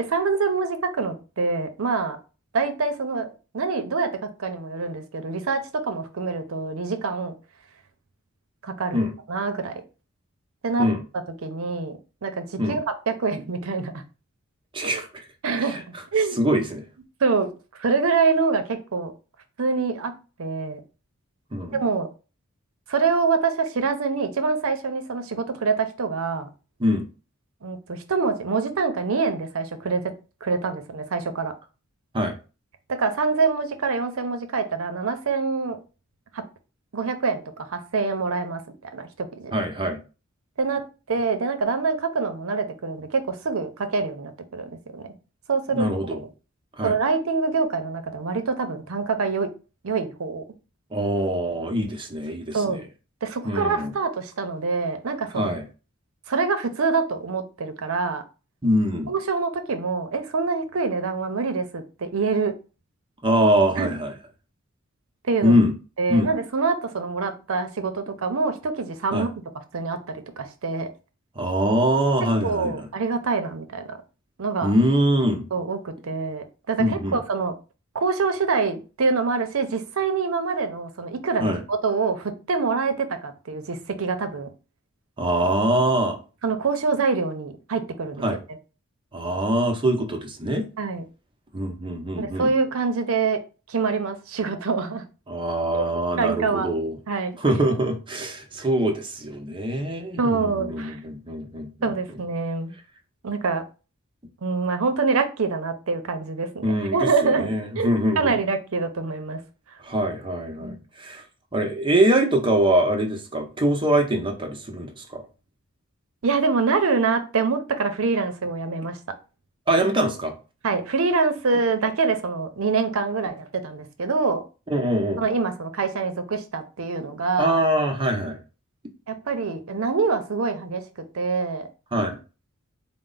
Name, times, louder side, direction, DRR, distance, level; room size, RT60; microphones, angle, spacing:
voice 1, 0.0-2.2 2.5-3.3 3.5-7.3 8.6-9.0 9.3-9.8 10.6-10.9 11.4-14.0 14.8-15.0 15.4-15.8 16.1-16.4 17.2-17.5 17.7-19.1 19.6-20.1 20.4-20.8 21.7-22.1 22.9-26.5 27.6-30.1 30.4-31.5 32.9-35.8 36.3-36.4 36.9-38.6 38.9-39.5 40.6-45.1 45.5-45.9 46.8-49.5 49.8-50.4 52.5-52.8 53.2-55.5 56.3-58.2 59.1-62.5 63.8-63.9 65.2-65.5 66.0-69.3 69.7-70.9 72.4-74.0 74.4-74.7 75.5-77.5 77.9-84.5 86.4-88.2 90.8-91.0 92.2-93.4 93.7-95.0 95.7-95.8 96.2-96.7 97.1-97.4 100.2-101.0 101.8-102.7 103.2-103.6 104.4-106.7 106.9-109.4 110.6-110.8 116.2-119.0 120.6-124.4 125.2-127.5 129.1-130.8 131.1-131.7, right 4 dB, 75° right, 8 dB, 0.6 m, -25 dB
voice 2, 14.7-15.1 15.6-15.8 16.4-16.8 21.5-21.8 26.8-27.0 32.1-32.3 39.5-40.0 45.7-46.2 46.8-47.0 50.9-52.8 53.4-53.9 55.3-55.6 58.6-59.1 63.2-64.1 65.4-65.8 66.1-66.3 69.1-69.3 71.4-72.9 74.6-75.5 76.8-77.2 81.4-81.6 85.2-86.2 88.2-88.4 89.1-90.7 91.5-92.5 95.3-97.0 97.4-101.9 106.6-108.4 109.8-111.2 111.5-115.2 119.7-120.3 124.7-125.2 127.4-128.4 131.9-132.2, right 1 dB, 25° right, 3 dB, 0.7 m, -23 dB
4.4 x 2.0 x 3.8 m, 0.33 s
head